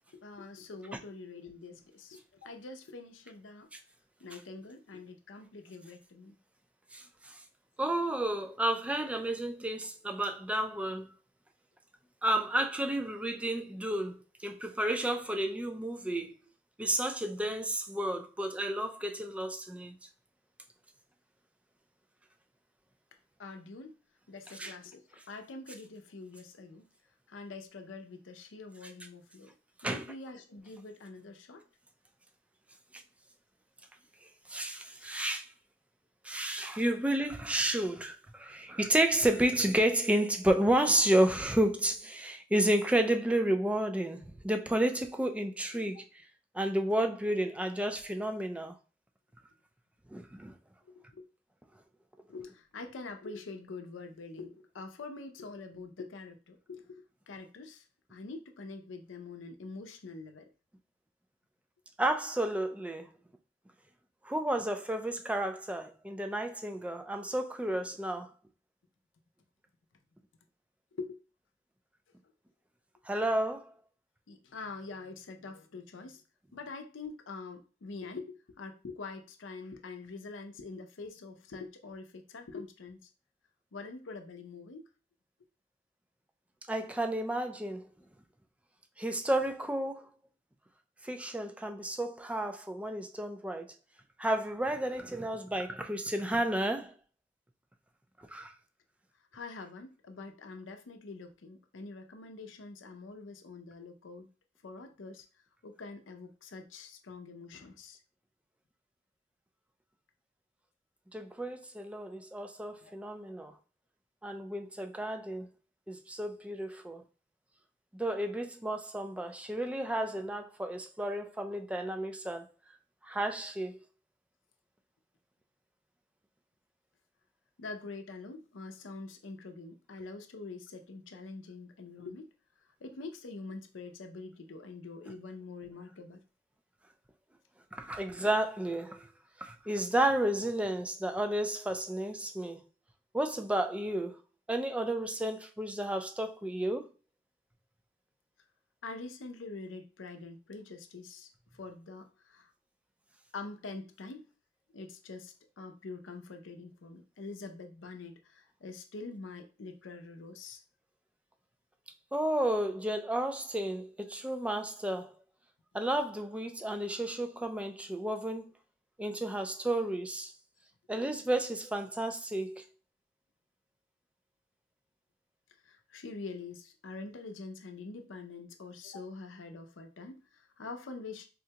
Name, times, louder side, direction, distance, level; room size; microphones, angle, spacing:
voice 1, 0.1-3.7 4.2-6.4 23.4-23.9 24.3-26.9 27.3-29.5 29.8-31.6 45.9-46.0 50.9-51.3 52.3-57.8 58.1-60.5 71.0-71.2 74.3-76.2 76.5-83.1 83.7-84.9 99.3-104.3 104.6-105.2 105.6-108.0 127.6-132.3 132.8-136.2 148.8-152.5 153.3-154.2 154.7-160.6 175.6-181.2, left 3 dB, 90° left, 0.6 m, -45 dB
voice 2, 6.9-7.3 7.8-11.1 12.2-14.2 14.4-16.3 16.8-19.9 24.6-24.7 29.8-30.0 34.5-35.5 36.2-46.0 46.5-48.8 50.1-50.5 62.0-63.1 64.2-68.3 73.1-73.7 86.7-87.9 89.0-90.1 91.0-93.7 94.2-96.9 98.3-98.5 111.1-113.5 114.2-115.5 115.9-117.0 117.9-122.5 123.1-123.8 137.7-139.1 139.4-142.6 143.1-144.2 144.5-146.9 162.1-165.1 165.7-168.5 169.0-170.3 170.9-172.6, right 1 dB, 5° right, 0.3 m, -31 dB
3.7 x 2.2 x 2.8 m
head